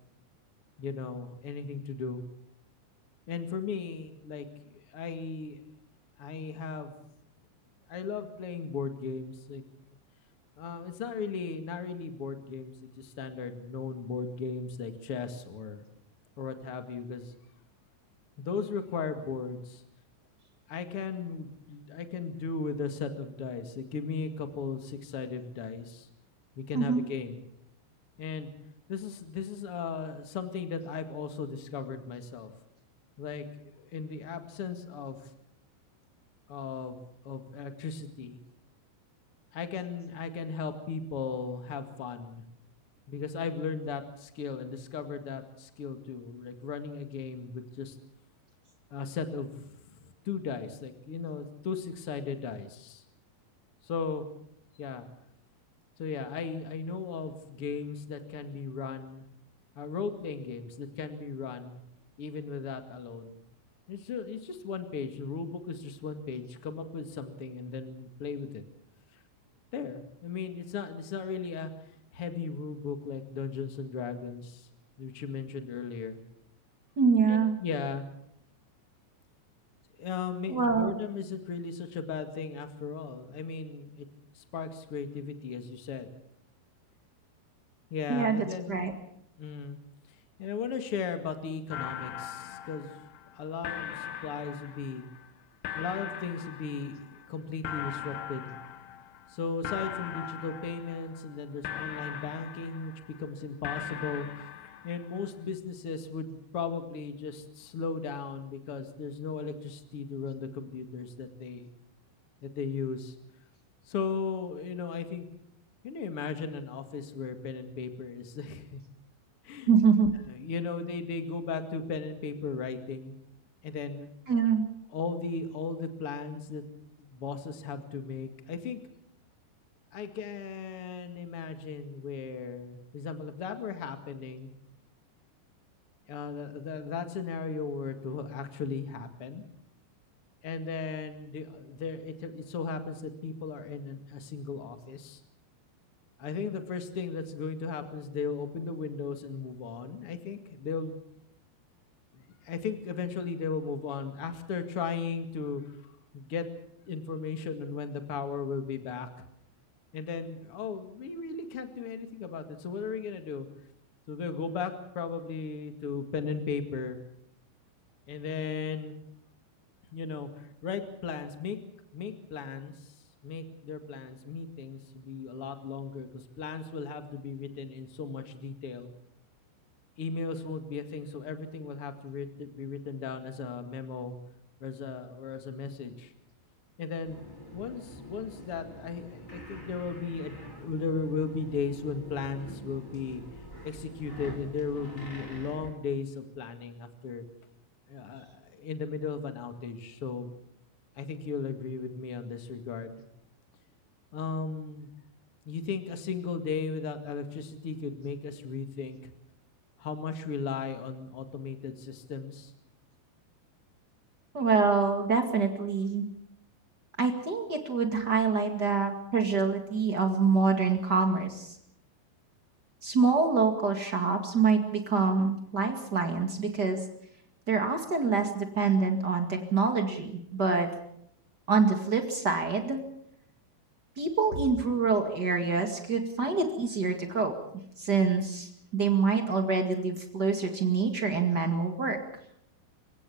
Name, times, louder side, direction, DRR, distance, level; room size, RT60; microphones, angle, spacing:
voice 1, 0.8-2.2 3.3-4.5 4.7-5.6 6.2-6.9 7.9-9.6 10.6-15.8 16.4-17.3 18.4-19.8 20.7-26.1 26.6-27.4 28.2-28.5 28.9-32.5 33.2-33.5 33.8-35.2 36.5-37.0 37.2-38.4 39.5-42.4 43.1-48.0 48.9-53.0 53.8-54.2 54.8-55.1 56.0-59.3 59.8-61.8 62.2-63.4 63.9-68.6 69.7-71.7 72.1-74.7 75.0-76.2 77.3-78.0 80.0-84.1 84.4-86.1 87.9-88.9 89.4-89.8 90.4-92.9 93.3-95.0 95.7-98.5 99.3-102.9 103.2-104.5 104.8-111.7 112.4-113.2 113.9-115.3 115.8-118.8 119.4-119.8 120.3-123.2 123.6-124.1 124.9-126.6 127.0-128.8 129.9-134.5 136.1-139.4 140.4-145.2 146.2-151.0 152.1-155.8 156.1-156.5 156.9-159.1 159.9-163.5 164.1-167.0 168.1-168.9 169.9-171.6 171.9-172.9 173.2-178.9 180.0-184.2 184.6-186.1 186.8-187.2 187.5-193.2 193.6-197.2 197.9-200.3 201.0-202.9 204.1-204.9 205.5-209.1 209.8-212.5, left 5 dB, 45° left, 7 dB, 1.9 m, -36 dB
voice 2, 77.0-77.5 80.5-80.9 88.1-88.9 119.7-120.1 124.3-124.6 214.3-216.0 217.0-221.5 222.8-226.8 227.5-230.7 231.5-232.8 234.0-237.3 237.8-242.0, right 5 dB, 45° right, 5 dB, 1.3 m, -26 dB
sound 1, 91.7-93.4 93.6-95.3 95.6-97.3 97.6-99.4 99.6-101.4 101.6-103.3 103.6-105.3, left 11 dB, 70° left, 2.8 m, -40 dB
sound 2, 187.0-195.7, equal, 15° left, 5.0 m, -46 dB
28.0 x 16.5 x 7.1 m, 0.73 s
omnidirectional pair, 5.4 m